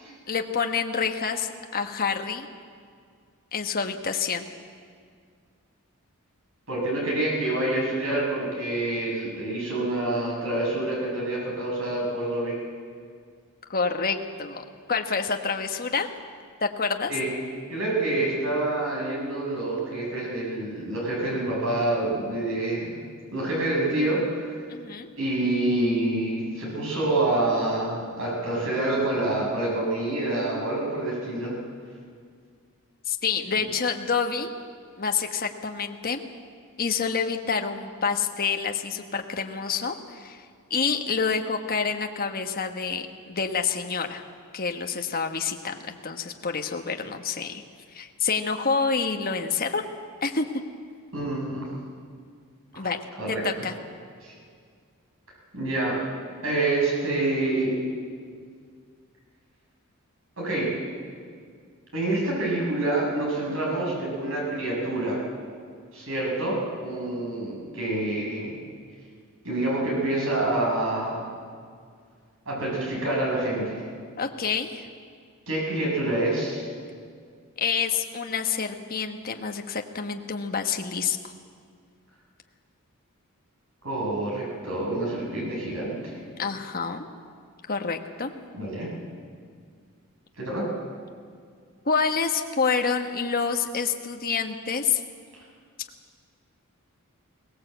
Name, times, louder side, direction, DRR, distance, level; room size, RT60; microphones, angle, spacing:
voice 1, 0.3-2.5 3.5-4.5 13.7-14.6 14.9-16.1 16.6-17.1 24.7-25.1 33.1-34.5 35.0-36.2 36.8-40.4 40.7-44.2 44.5-47.6 47.9-49.8 50.2-50.4 52.7-53.0 53.3-53.7 74.2-74.8 77.6-81.3 86.4-87.1 87.7-88.3 91.8-95.0, left 5 dB, 40° left, 5 dB, 1.3 m, -27 dB
voice 2, 6.7-12.6 17.1-17.3 17.7-22.9 23.3-24.6 25.2-31.5 51.1-51.7 52.7-52.9 53.2-53.4 54.2-54.3 55.5-56.0 56.4-57.7 60.4-60.7 61.9-65.2 65.9-68.6 69.4-71.3 72.5-73.8 75.5-76.6 83.8-86.2 88.5-88.9 90.4-90.6, right 2 dB, 65° right, -3 dB, 7.3 m, -27 dB
22.0 x 18.0 x 8.0 m, 2.1 s
head